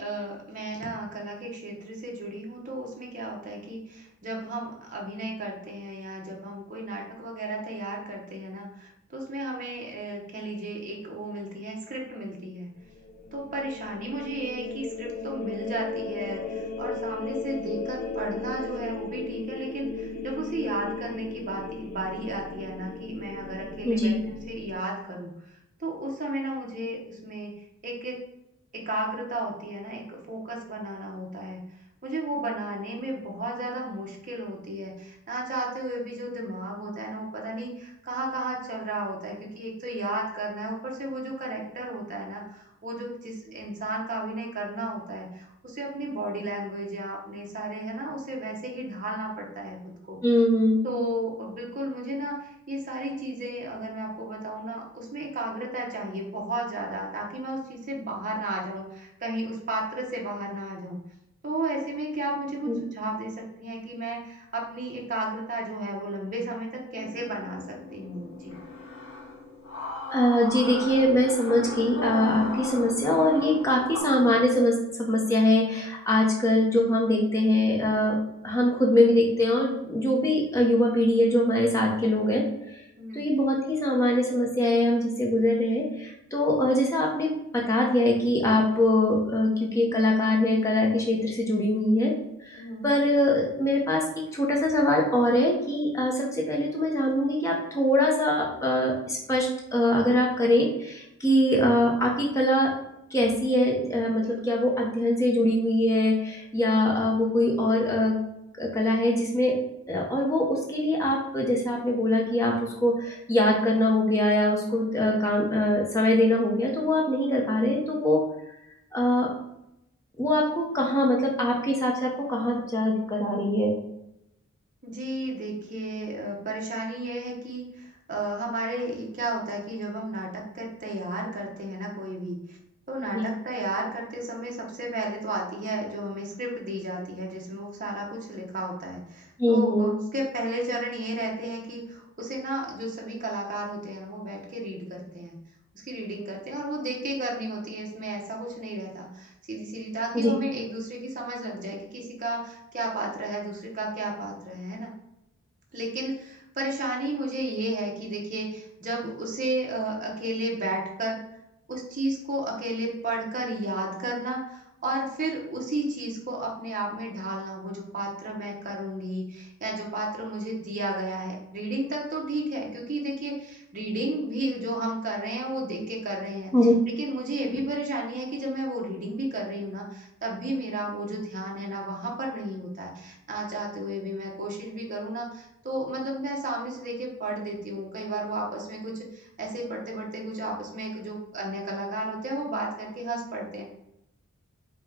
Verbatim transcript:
अ, मैं ना कला के क्षेत्र से जुड़ी हूँ, तो उसमें क्या होता है कि जब हम अभिनय करते हैं या जब हम कोई नाटक वगैरह तैयार करते हैं ना, तो उसमें हमें अ, कह लीजिए एक वो मिलती है, स्क्रिप्ट मिलती है। तो परेशानी मुझे ये है कि स्क्रिप्ट तो मिल जाती है और सामने से देखकर पढ़ना जो है वो भी ठीक है, लेकिन जब उसे याद करने की बाती बारी आती है ना कि मैं अगर अकेले जी। बैठ के उसे याद करूँ, तो उस समय ना मुझे उसमें एक एकाग्रता होती है ना, एक फ़ोकस बनाना होता है। मुझे वो बनाने में बहुत ज़्यादा मुश्किल होती है। ना चाहते हुए भी जो दिमाग होता है ना, वो पता नहीं कहाँ-कहाँ चल रहा होता है, क्योंकि एक तो याद करना है, ऊपर से वो जो करैक्टर होता है ना, वो जो जिस इंसान का अभिनय करना होता है, उसे अपनी बॉडी लैंग्वेज या अपने सारे है ना, उसे वैसे ही ढालना पड़ता है खुद को। हुँ, हुँ। तो अ, बिल्कुल मुझे ना ये सारी चीज़ें अगर मैं आपको बताऊँ ना, उसमें एकाग्रता चाहिए बहुत ज़्यादा, ताकि मैं उस चीज़ से बाहर ना आ जाऊँ, कहीं उस पात्र से बाहर ना आ जाऊँ। तो ऐसे में क्या आप मुझे कुछ हुँ। सुझाव दे सकती हैं कि मैं अपनी एकाग्रता जो है वो लंबे समय तक कैसे बना सकती हूँ? जी। अ, जी देखिए, मैं समझ गई अ, आपकी समस्या और ये काफ़ी सामान्य समस समस्या है आजकल जो हम देखते हैं अ, हम खुद में भी देखते हैं और जो भी अ, युवा पीढ़ी है, जो हमारे साथ के लोग हैं, तो हुँ, ये बहुत ही सामान्य समस्या है, हम जिससे गुज़र रहे हैं। तो अ, जैसा आपने बता दिया है कि आप अ, क्योंकि एक कलाकार हैं, कला के क्षेत्र से जुड़ी हुई हैं, हुँ। पर अ, मेरे पास एक छोटा-सा सवाल और है कि अ, सबसे पहले तो मैं जानूँगी कि आप थोड़ा-सा अ, स्पष्ट अ, अगर आप करें कि अ, आपकी कला कैसी है? अ, मतलब क्या वो अध्ययन से जुड़ी हुई है या अ, वो कोई और अ, क कला है जिसमें अ, और वो उसके लिए आप जैसे आपने बोला कि आप उसको याद करना हो गया या उसको अ, काम अ, समय देना हो गया, तो वो आप नहीं कर पा रहे हैं, तो वो अ वो आपको कहाँ मतलब आपके हिसाब से आपको कहाँ सबसे ज़्यादा दिक्कत आ रही है? जी, देखिए अ, परेशानी ये है कि अ, हमारे ये क्या होता है कि जब हम नाटक के तैयार करते हैं ना कोई भी, तो जी। नाटक तैयार करते समय सबसे पहले तो आती है जो हमें स्क्रिप्ट दी जाती है, जिसमें वो सारा कुछ लिखा होता है। हुँ, तो अ, हुँ। उसके पहले चरण ये रहते हैं कि उसे ना जो सभी कलाकार होते हैं ना, वो बैठ के रीड करते हैं। उसकी रीडिंग करते हैं और वो देख के ही करनी होती है, इसमें ऐसा कुछ नहीं रहता, सीधी-सीधी, ताकि जी। हमें एक-दूसरे की समझ लग जाए कि किसी का क्या पात्र है, दूसरे का क्या पात्र है, है ना? लेकिन परेशानी मुझे ये है कि देखिए, जब उसे अ, अकेले बैठकर उस चीज़ को अकेले पढ़कर याद करना और फिर उसी चीज़ को अपने आप में ढालना, वो जो पात्र मैं करूँगी या जो पात्र मुझे दिया गया है। रीडिंग तक तो ठीक है, क्योंकि देखिए रीडिंग भी जो हम कर रहे हैं वो देख के कर रहे हैं। जी। लेकिन मुझे ये भी परेशानी है कि जब मैं वो रीडिंग भी कर रही हूँ ना, तब भी मेरा वो जो ध्यान है ना वहाँ पर नहीं होता है। ना चाहते हुए भी मैं कोशिश भी करूँ ना, तो मतलब मैं सामने से देखिए पढ़ देती हूँ। कई बार वो आपस में कुछ ऐसे ही पढ़ते-पढ़ते कुछ आपस में एक जो अन्य कलाकार होते हैं वो बात करके हँस पड़ते हैं।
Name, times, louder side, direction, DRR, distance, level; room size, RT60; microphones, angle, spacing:
voice 1, 0.0-12.7 13.3-25.3 25.8-27.5 27.8-28.2 28.7-31.6 32.0-50.2 50.8-61.0 61.4-68.6 83.0-83.3 92.5-92.9 124.8-132.6 132.9-145.4 145.7-154.9 155.7-161.2 161.7-176.5 176.9-193.6, right 1 dB, 35° right, -1 dB, 0.8 m, -33 dB
sound 1, 12.8-24.7, left 4 dB, 40° left, 0.3 m, -36 dB
voice 2, 23.8-24.1 50.2-50.8 62.7-62.8 70.1-78.1 78.4-82.4 83.1-87.3 87.5-92.1 92.5-94.0 94.3-102.7 103.1-108.1 108.6-109.5 109.9-118.2 118.9-119.3 120.2-123.7 133.1-133.3 139.4-139.9 150.1-150.3 176.5-176.7, left 1 dB, 15° left, -2 dB, 0.7 m, -23 dB
sound 2, 67.0-74.0, left 2 dB, 60° left, 0.8 m, -35 dB
4.8 x 2.2 x 3.5 m, 0.81 s
head